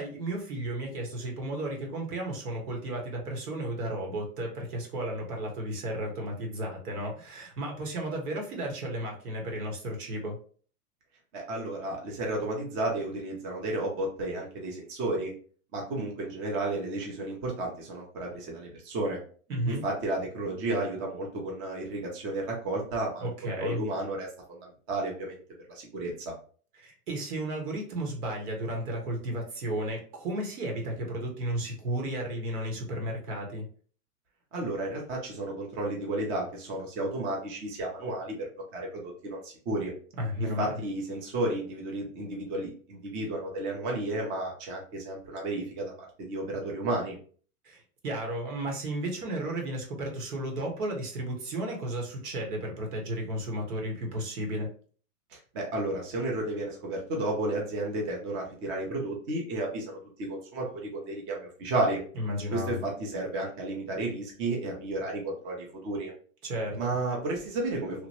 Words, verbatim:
Mio figlio mi ha chiesto se i pomodori che compriamo sono coltivati da persone o da robot, perché a scuola hanno parlato di serre automatizzate, no? Ma possiamo davvero affidarci alle macchine per il nostro cibo? Beh, allora, le serre automatizzate utilizzano dei robot e anche dei sensori, ma comunque in generale le decisioni importanti sono ancora prese dalle persone. Mhm. Infatti la tecnologia aiuta molto con irrigazione e raccolta, ma il Ok. controllo umano resta fondamentale ovviamente per la sicurezza. E se un algoritmo sbaglia durante la coltivazione, come si evita che prodotti non sicuri arrivino nei supermercati? Allora, in realtà ci sono controlli di qualità che sono sia automatici sia manuali per bloccare prodotti non sicuri. Eh, meno male. Infatti i sensori individuali- individuali- individuano delle anomalie, ma c'è anche sempre una verifica da parte di operatori umani. Chiaro, ma se invece un errore viene scoperto solo dopo la distribuzione, cosa succede per proteggere i consumatori il più possibile? Beh, allora, se un errore viene scoperto dopo, le aziende tendono a ritirare i prodotti e avvisano tutti i consumatori con dei richiami ufficiali. Questo Immaginavo. infatti serve anche a limitare i rischi e a migliorare i controlli futuri. Certo. Ma vorresti sapere come funziona?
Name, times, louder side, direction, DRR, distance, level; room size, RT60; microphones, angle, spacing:
voice 1, 0.0-10.4 19.5-19.8 23.2-23.8 26.8-33.7 40.2-40.7 47.6-54.7 62.2-62.8 66.4-66.8, right 1 dB, 75° right, 1 dB, 1.3 m, -33 dB
voice 2, 11.3-15.3 15.7-19.2 19.7-23.2 23.6-25.4 25.7-26.3 34.5-39.9 40.4-47.2 55.3-62.0 62.5-66.1 66.8-68.1, right 2 dB, 25° right, -1 dB, 0.6 m, -32 dB
3.0 x 2.2 x 2.9 m, 0.43 s
hypercardioid pair, 140°, 46 cm